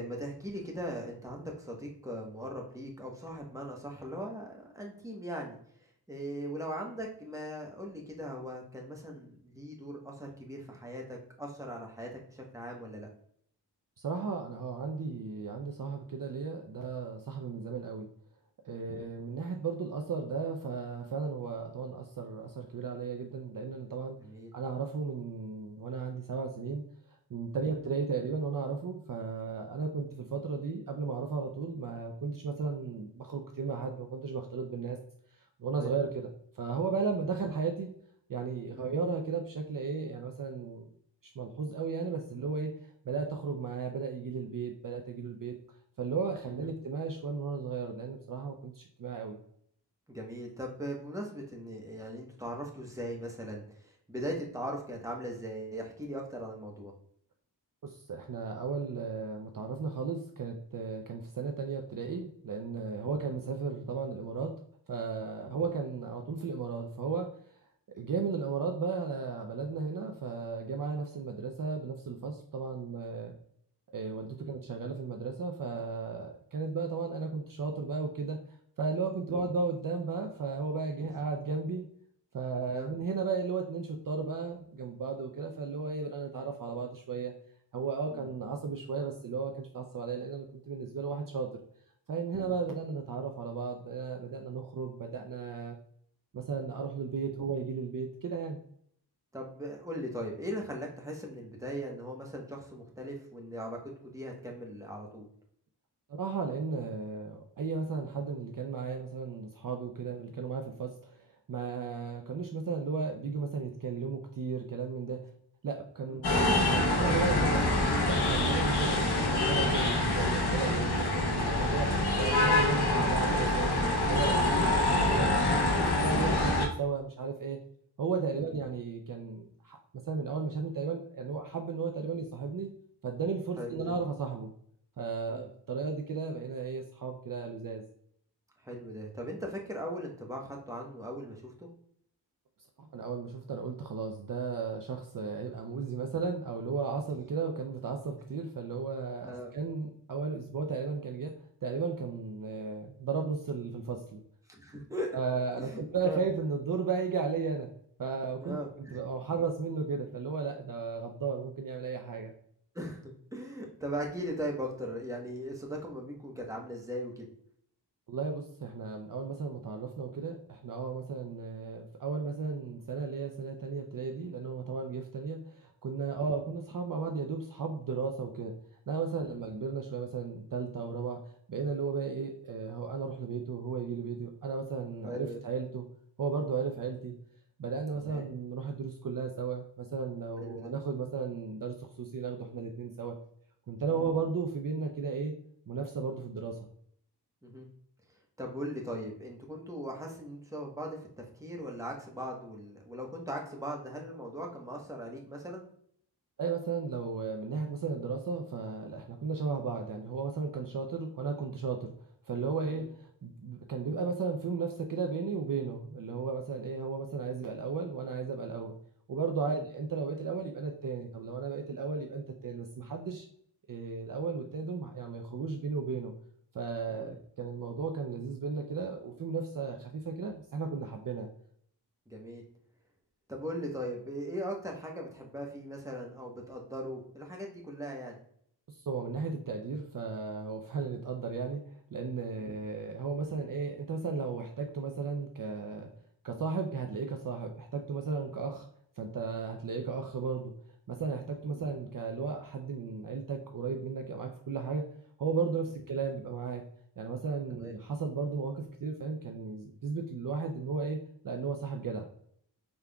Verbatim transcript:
ما تحكي لي كده، أنت عندك صديق مُقرّب ليك أو صاحب بمعنى أصح اللي هو أنتيم يعني، آآ ولو عندك ما قُل لي كده هو كان مثلًا ليه دور أثر كبير في حياتك، أثّر على حياتك بشكل عام والّا لأ؟ بصراحة أنا آه، عندي عندي صاحب كده ليّا، ده صاحبي من زمان أوي. آآ من ناحية برضه الأثر ده، ففعلًا هو طبعًا أثّر أثّر كبير عليّا جدًا، لإن أنا طبعًا جميل. أنا أعرفه من وأنا عندي سبع سنين، من تانية ابتدائي تقريبًا وأنا أعرفه، فأنا كنت في الفترة دي قبل ما أعرفه على طول ما كنتش مثلًا باخرج كتير مع حد، ما كنتش باختلط بالناس وأنا صغير أيوه. كده. فهو بقى لمّا دخل حياتي يعني غيّرها كده بشكل إيه، يعني مثلًا مش ملحوظ أوي يعني، بس اللي هو إيه، بدأت أخرج معاه، بدأ ييجي لي البيت، بدأت آجي له البيت، فاللي هو خلّاني إمم. اجتماعي شوية من وأنا صغير، لإن بصراحة ما كنتش اجتماعي أوي. جميل. طب بمناسبة إن يعني أنتم اتعرّفتوا إزاي مثلًا، بداية التعارُف كانت عاملة إزاي؟ احكِ لي أكتر عن الموضوع. بُص، إحنا أول ما اتعرّفنا خالص كانت كان في سَنة تانية ابتدائي، لإن هو كان مسافر طبعًا الإمارات، فهو كان على طول في الإمارات، فهو جه من الإمارات بقى على بلدنا هنا، فجه معايا نفس المدرسة بنفس الفصل، طبعًا آآ والدته كانت شغّالة في المدرسة، فكانت بقى طبعًا أنا كنت شاطر بقى وكده، فاللي هو كنت باقعد إمم. بقى قدّام بقى، فهو بقى جه قعد جنبي، آه. فمن هنا بقى اللي هو اتنين شطار بقى جنب بعض وكده، فاللي هو إيه، بدأنا نتعرّف على بعض شوية. هو آه إمم. كان عصبي شوية، بس اللي هو ما كانش بيتعصب عليّا، لإن أنا كنت بالنسبة له واحد شاطر. فمن هنا إمم. بقى بدأنا نتعرّف على بعض، آآ بدأنا نخرج، بدأنا مثلًا أروح له البيت، هو ييجي لي البيت، كده يعني. طب قُل لي طيب، إيه اللي خلّاك تحس من البداية إن هو مثلًا شخص مختلف وإن علاقتكم دي هتكمّل على طول؟ بصراحة لإن أي مثلًا حد من اللي كان معايا مثلًا أصحابي وكده، اللي كانوا معايا في الفصل، ما كانوش مثلًا اللي هو بييجوا مثلًا يتكلموا كتير كلام من ده، لأ كان كان أنا اللي واقف معاهم، بدأ يكلمني كده، بدأ ي بدأ يلفت يعني اللي هو آآ تعالَ ننزل نلعب كذا، بدأ ي آآ نشوف كده نروح نخرج سوا مش عارف إيه. هو تقريبًا إمم. يعني كان ح مثلًا من أول ما شافني تقريبًا يعني هو حَب إن هو تقريبًا يصاحبني، فادّاني الفرصة إن حلو أنا ده. أعرف أصاحبه. إمم. فبالطريقة دي كده بقينا إيه، صحاب كده لُذاذ. حلو ده. طب أنت فاكر أول انطباع خدته عنه أول ما شُفته؟ بصراحة أنا أول ما شُفته أنا قُلت خلاص ده شخص هيبقى مؤذي مثلًا أو اللي هو عصبي كده وكان بيتعصب كتير، فاللي هو أصل آه. كان أول أسبوع تقريبًا كان جه، تقريبًا كان ضرب نُص اللي في الفصل. فأنا كنت بقى آه. خايف إن الدور بقى ييجي عليّا أنا، فكنت آه. كنت بابقى محرّص منّه كده، فاللي هو لأ ده غدّار ممكن يعمل أي حاجة. طب احكِ لي طيب أكتر، يعني الصداقة ما بينكم كانت عاملة إزاي وكده؟ والله بُص، إحنا من أول مثلًا ما اتعرّفنا وكده، إحنا آه مثلًا في أول مثلًا سَنة اللي هي سَنة تانية ابتدائي دي، لإن هو طبعًا جه في تانية، كنا آه، إمم. كنا أصحاب مع بعض يا دوب صحاب دراسة وكده. إنّما مثلًا إمم. لمّا كبرنا شوية مثلًا تالتة ورابعة، بقينا اللي هو بقى إيه، آآ هو أنا أروح لبيته، هو ييجي لي بيتي، أنا مثلًا حلو ده. عرفت عيلته، هو برضه عرف عيلتي، بدأنا مثلًا تمام. نروح الدروس كلّها سوا، مثلًا حلو لو ده. هناخد مثلًا درس خصوصي ناخده إحنا الاتنين سوا. كنت أنا وهو إمم. برضه في بيننا كده إيه، منافسة برضه في الدراسة. اهم. طب قُل لي طيب، أنتم كنتم حاسس إن أنتم شبه بعض في التفكير والّا عكس بعض وال ولو كنتم عكس بعض هل الموضوع كان مأثّر عليك مثلًا؟ أيوه مثلًا لو من ناحية مثلًا الدراسة، فلأ إحنا كنا شبه بعض، يعني هو مثلًا كان شاطر وأنا كنت شاطر، فاللي هو إيه، إمم. ب كان بيبقى مثلًا في منافسة كده بيني وبينه، اللي هو مثلًا إيه، هو مثلًا عايز يبقى الأول وأنا عايز أبقى الأول، وبرضه إمم. عادي أنت لو بقيت الأول يبقى أنا التاني، طب لو أنا بقيت الأول يبقى أنت التاني، بس ما حدش آآ الأول والتاني دول ما يعني ما يخرجوش بيني وبينه، إمم. فكان الموضوع كان لذيذ بيننا كده وفي منافسة خفيفة كده، بس إحنا كنا حابينها. جميل. طب قُل لي طيب، إيه أكتر حاجة بتحبها فيه مثلًا أو بتقدّره؟ الحاجات دي كلّها يعني. بُص، هو من ناحية التقدير فهو فعلًا يتقدّر يعني، لإن إمم. هو مثلًا إيه، أنت مثلًا لو احتاجته مثلًا ك كصاحب هتلاقيه كصاحب، احتاجته مثلًا كأخ فأنت هتلاقيه كأخ برضه، مثلًا احتاجته إمم. مثلًا ك اللي هو حد من عيلتك قريب منك يبقى معاك في كل حاجة، هو برضه نفس إمم. الكلام بيبقى معاك، يعني مثلًا تمام. حصل برضه مواقف كتير فاهم، كان يث بتثبت للواحد إن هو إيه، لأ إن هو صاحب جدع.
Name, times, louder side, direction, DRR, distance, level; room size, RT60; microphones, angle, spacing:
voice 1, 0.0-5.6 6.1-13.1 18.8-19.1 24.2-24.5 27.7-27.8 35.8-35.9 38.7-38.9 46.6-46.7 50.1-56.9 63.0-63.2 65.4-65.6 74.3-74.5 79.3-79.5 81.0-81.1 82.7-82.9 88.1-88.3 92.3-92.5 97.3-97.5 99.3-105.3 116.1-116.2 128.4-128.5 133.6-133.9 135.3-135.5 138.6-141.7 149.2-149.5 154.5-155.1 155.6-156.2 158.4-159.0 162.7-167.3 179.3-179.4 185.0-185.4 188.0-188.2 190.4-190.7 193.9-194.1 197.4-197.7 198.4-205.6 212.7-212.9 219.4-219.6 226.9-227.1 232.1-232.4 233.3-238.2 242.3-242.5 251.5-251.6 257.5-257.7, equal, 10° right, 0 dB, 1.1 m, -39 dB
voice 2, 14.0-18.1 18.6-24.2 24.5-26.8 27.3-35.0 35.6-36.3 36.6-37.9 38.3-40.9 41.4-42.7 43.0-45.5 46.0-49.4 57.8-64.5 64.9-67.3 68.0-73.3 73.9-78.4 78.8-81.8 82.3-87.3 87.7-91.5 92.1-95.8 96.3-98.6 106.1-115.2 115.6-117.6 118.1-121.9 122.2-123.7 124.0-127.6 128.0-129.8 130.1-132.7 133.0-134.5 135.0-137.8 142.9-151.3 151.6-154.2 155.1-157.7 158.0-158.6 158.9-162.3 168.1-178.5 178.9-181.2 181.5-185.8 186.2-187.1 187.6-193.1 193.7-195.3 195.7-196.7 206.4-211.9 212.3-218.7 219.1-223.3 223.7-226.1 226.5-231.3 238.7-241.6 241.9-245.9 246.2-248.6 249.0-250.5 250.9-254.8 255.2-256.6 257.0-261.0 261.2-262.0, right 5 dB, 50° right, 3 dB, 0.5 m, -35 dB
sound 1, 116.2-126.7, left 2 dB, 65° left, 0.9 m, -26 dB
5.2 x 3.4 x 2.3 m, 0.64 s
wide cardioid pair, 65°, 42 cm